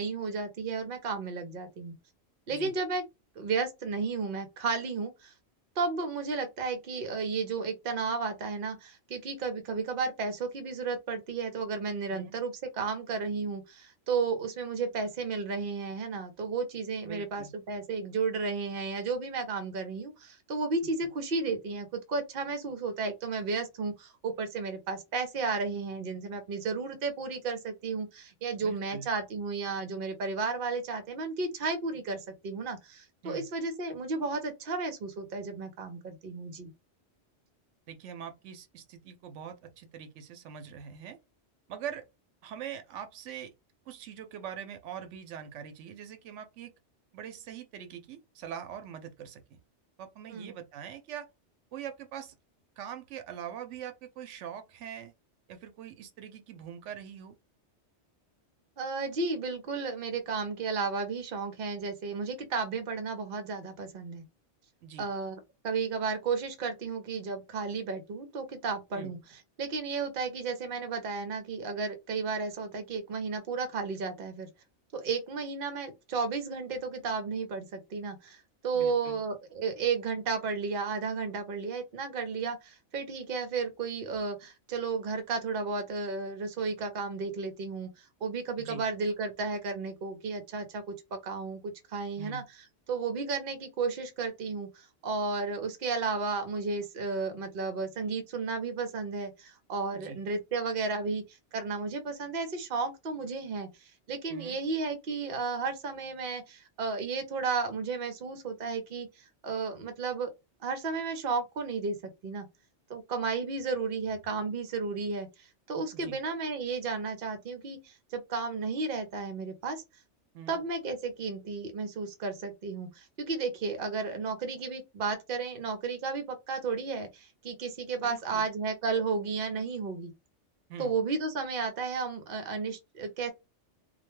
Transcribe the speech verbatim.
नहीं हो जाती है और मैं काम में लग जाती हूँ। लेकिन जी। जब मैं व्यस्त नहीं हूँ, मैं खाली हूँ, तब मुझे लगता है कि अ, ये जो एक तनाव आता है ना, क्योंकि कभी कभी-कभार पैसों की भी ज़रूरत पड़ती है, तो अगर मैं हुँ, निरंतर रूप से काम कर रही हूँ, तो उसमें मुझे पैसे मिल रहे हैं, है ना? तो वो चीज़ें मेरे बिल्कुल। पास तो पैसे एक जुड़ रहे हैं या जो भी मैं काम कर रही हूँ, तो वो भी चीज़ें खुशी देती हैं, खुद को अच्छा महसूस होता है। एक तो मैं व्यस्त हूँ, ऊपर से मेरे पास पैसे आ रहे हैं, जिनसे मैं अपनी ज़रूरतें पूरी कर सकती हूँ या जो मैं बिल्कुल। चाहती हूँ या जो मेरे परिवार वाले चाहते हैं, मैं उनकी इच्छाएँ पूरी कर सकती हूँ ना। तो हुँ। इस वज़ह से मुझे बहुत अच्छा महसूस होता है जब मैं काम करती हूँ। जी। देखिए, हम आपकी इस स्थिति को बहुत अच्छे तरीके से समझ रहे हैं, मगर हमें आपसे कुछ चीज़ों के बारे में और भी जानकारी चाहिए, जैसे कि हम आपकी एक बड़े सही तरीके की सलाह और मदद कर सकें। तो आप हमें ये हुँ। बताएँ, क्या कोई आपके पास काम के अलावा भी आपके कोई शौक हैं या फिर कोई इस तरीके की भूमिका रही हो? अ, जी, बिल्कुल मेरे काम के अलावा भी शौक हैं, जैसे मुझे किताबें पढ़ना बहुत ज़्यादा पसंद है। अ, जी। कभी-कभार कोशिश करती हूँ कि जब खाली बैठूँ तो किताब हुँ। पढूँ। लेकिन ये होता है कि जैसे मैंने बताया ना कि अगर कई बार ऐसा होता है कि एक महीना पूरा खाली जाता है फिर। तो एक महीना मैं चौबीस घंटे तो किताब नहीं पढ़ सकती ना। तो बिल्कुल। ए एक घंटा पढ़ लिया, आधा घंटा पढ़ लिया, इतना कर लिया, फिर ठीक है, फिर कोई अ, चलो घर का थोड़ा बहुत अ, रसोई का काम देख लेती हूँ। वो भी जी। कभी-कभार दिल करता है करने को कि अच्छा-अच्छा कुछ पकाऊँ, कुछ खाएँ, है हुँ। ना? तो वो भी करने की कोशिश करती हूँ। और उसके अलावा मुझे स अ, मतलब संगीत सुनना भी पसंद है और जी। नृत्य वगैरह भी करना मुझे पसंद है, ऐसे शौक तो मुझे हैं। लेकिन हुँ, हुँ। यही है कि अ, हर समय मैं अ, ये थोड़ा मुझे महसूस होता है कि अ, मतलब हर समय मैं शौक को नहीं दे सकती ना, तो कमाई भी ज़रूरी है, काम भी ज़रूरी है। तो उसके जी। बिना मैं ये जानना चाहती हूँ कि जब काम नहीं रहता है मेरे पास, हुँ। तब मैं कैसे कीमती महसूस कर सकती हूँ? क्योंकि देखिए, अगर नौकरी की भी बात करें, नौकरी का भी पक्का थोड़ी है कि किसी के पास बिल्कुल। आज है, कल होगी या नहीं होगी। हुँ। तो वो भी तो समय आता है, हम अ, अनिश्च कै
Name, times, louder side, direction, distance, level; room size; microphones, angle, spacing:
voice 1, 0.0-1.9 2.5-3.0 3.4-5.3 5.8-36.7 50.3-50.5 58.8-64.3 65.0-65.4 65.6-69.2 69.6-74.5 74.9-92.4 92.9-101.2 101.5-109.1 109.4-110.3 110.6-112.5 112.9-119.8 120.5-130.1 130.8-133.3, right 4 dB, 55° right, 0.8 m, -33 dB
voice 2, 17.0-17.5 28.6-29.1 33.2-33.5 37.9-41.2 41.7-42.0 42.4-43.5 43.9-46.7 47.1-49.4 50.0-51.3 51.7-52.4 52.8-55.1 55.5-57.3 64.8-65.1 68.9-69.1 78.7-79.2 88.6-88.8 92.2-92.4 99.9-100.2 104.3-104.6 115.9-116.2 120.3-120.6 128.0-128.5 130.7-130.9, right 8 dB, 85° right, 0.9 m, -43 dB
2.3 x 2.1 x 3.1 m
omnidirectional pair, 1.2 m